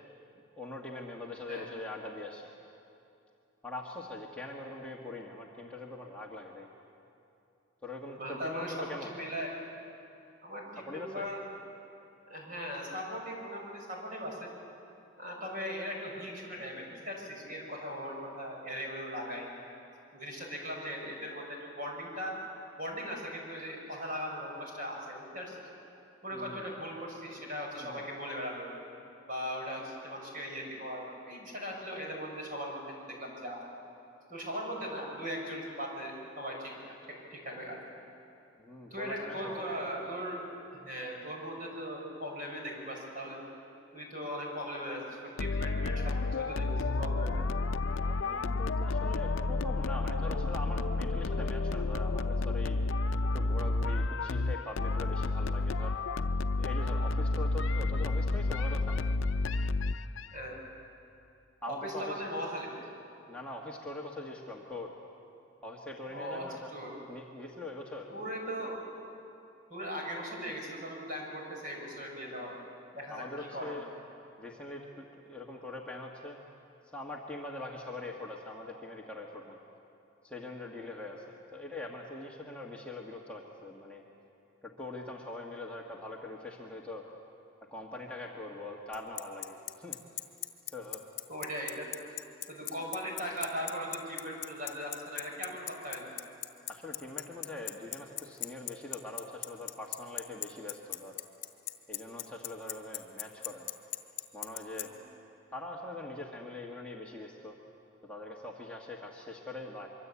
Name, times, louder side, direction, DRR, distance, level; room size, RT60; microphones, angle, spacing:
voice 1, 0.6-2.5 3.6-6.7 7.8-9.1 10.8-11.3 26.3-26.7 27.8-28.0 38.6-39.9 48.0-52.8 53.3-56.0 56.6-59.0 61.6-62.2 63.3-64.9 65.6-66.7 67.1-68.1 73.1-73.9 74.4-76.4 76.9-79.6 80.2-84.0 84.6-87.1 87.7-90.0 90.7-91.0 96.7-101.2 101.9-103.7 104.3-104.9 105.5-107.6 108.0-109.9, left 2 dB, 5° left, -3 dB, 1.6 m, -43 dB
voice 2, 8.2-9.6 10.4-11.5 12.3-14.5 15.2-19.5 20.1-22.3 22.8-25.6 26.2-28.7 29.3-33.6 34.3-37.8 38.9-43.4 43.9-47.5 60.3-60.6 61.7-62.9 66.1-66.9 68.1-68.8 69.0-69.2 69.7-72.6 72.9-73.7 91.3-91.9 92.5-96.1 104.8-105.0, equal, 40° right, -1 dB, 6.1 m, -39 dB
sound 1, 45.4-60.3, left 3 dB, 75° left, 0.5 m, -31 dB
Bicycle, 88.9-104.8, left 15 dB, 60° left, 1.5 m, -37 dB
24.5 x 24.0 x 8.4 m, 2.7 s
head